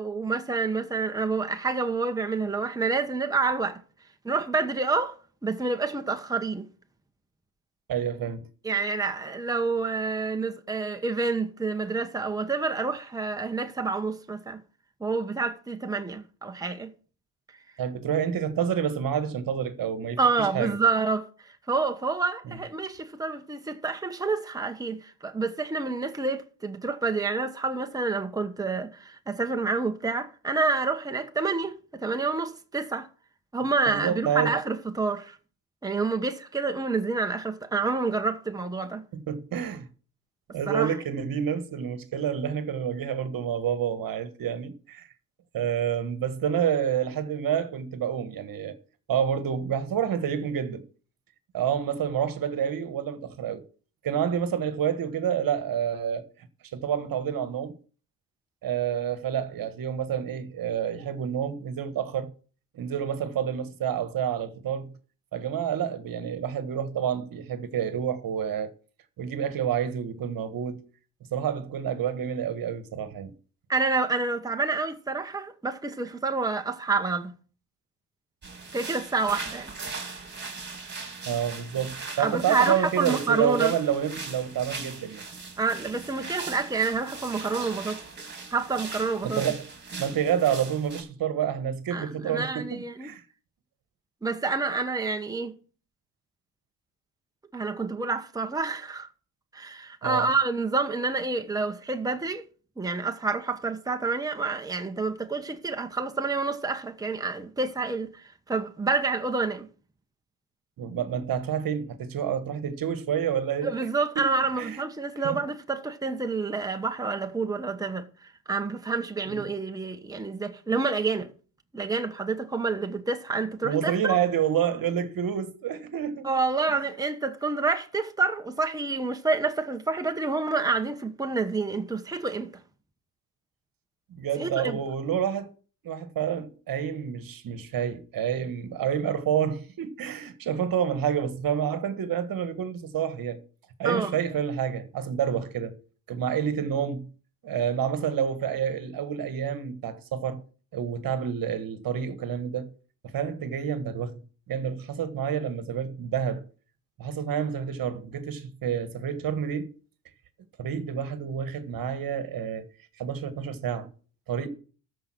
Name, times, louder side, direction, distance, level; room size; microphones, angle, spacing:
voice 1, 0.0-3.8 4.2-5.2 5.4-6.7 8.6-14.6 15.0-16.9 20.2-33.1 33.5-35.4 35.8-39.0 40.7-40.9 73.7-77.3 78.7-79.7 82.2-83.7 85.6-88.0 88.5-89.4 91.9-93.1 94.2-95.5 97.5-99.1 99.5-102.5 102.8-109.7 113.6-121.3 121.7-124.1 126.2-132.5 134.4-134.8 143.8-144.1, right 4 dB, 10° right, 1.1 m, -28 dB
voice 2, 7.9-8.4 17.8-20.7 22.5-22.6 33.9-34.5 39.1-39.9 40.5-45.1 45.5-48.7 49.1-50.8 51.5-53.6 54.0-56.2 56.7-57.7 58.6-62.3 62.7-64.9 65.3-68.7 69.2-70.8 71.3-73.3 81.3-85.2 89.2-89.6 90.0-93.2 100.0-100.3 110.8-113.7 114.6-114.8 115.2-115.4 119.3-119.4 123.6-126.3 134.1-135.5 135.8-143.4 143.8-145.7 146.1-147.1 147.4-150.4 150.7-152.7 153.0-154.2 154.5-156.4 157.0-159.7 160.6-162.6 163.0-163.9 164.3-164.5, right 8 dB, 55° right, 1.5 m, -28 dB
sound 1, 78.4-91.0, right 4 dB, 25° right, 3.1 m, -39 dB
13.5 x 5.3 x 5.9 m
supercardioid pair, 70°, 41 cm